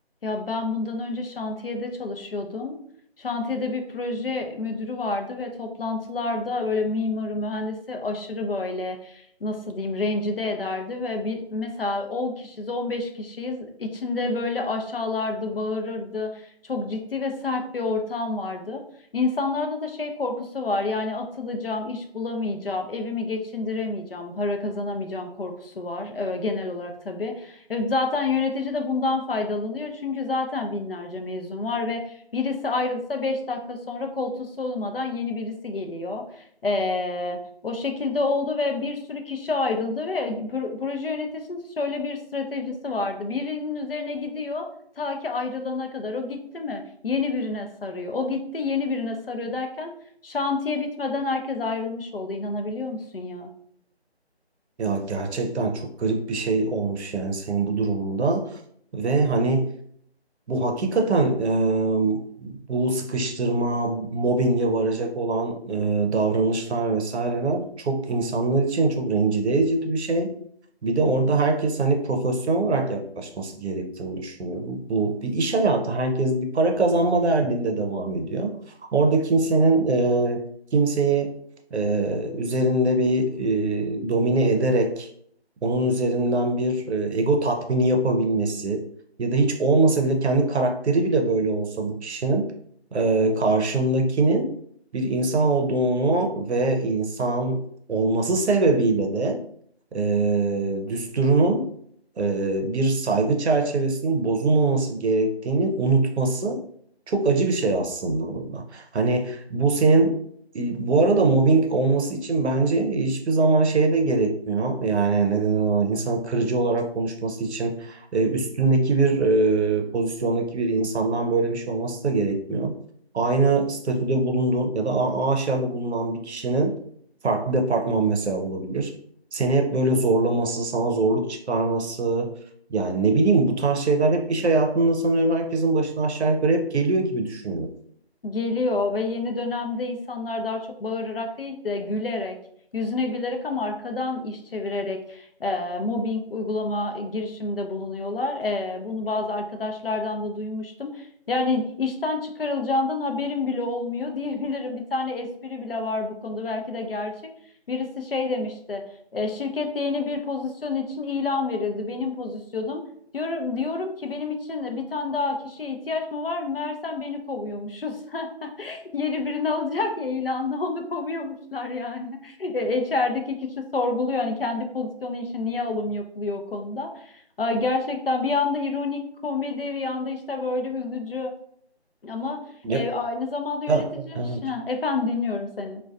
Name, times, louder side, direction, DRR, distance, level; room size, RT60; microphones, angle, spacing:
voice 1, 0.2-2.8 3.2-18.8 19.1-44.7 45.0-49.9 50.2-53.5 138.2-142.4 142.7-157.3 157.7-158.8 159.1-162.8 163.1-181.3 182.0-182.4 182.7-185.8, left 3 dB, 60° left, 4 dB, 0.5 m, -28 dB
voice 2, 54.8-58.5 58.9-59.7 60.5-70.4 70.8-78.6 78.9-80.5 80.7-81.4 81.7-85.1 85.6-88.8 89.2-92.5 92.9-94.5 94.9-97.6 97.9-99.4 99.9-101.7 102.2-106.6 107.1-110.2 110.5-122.7 123.1-126.8 127.2-128.9 129.3-132.3 132.7-137.7 182.6-182.8 183.7-184.4, right 3 dB, 85° right, 3 dB, 0.6 m, -23 dB
2.4 x 2.2 x 2.3 m, 0.67 s
figure-of-eight pair, 180°, 33 cm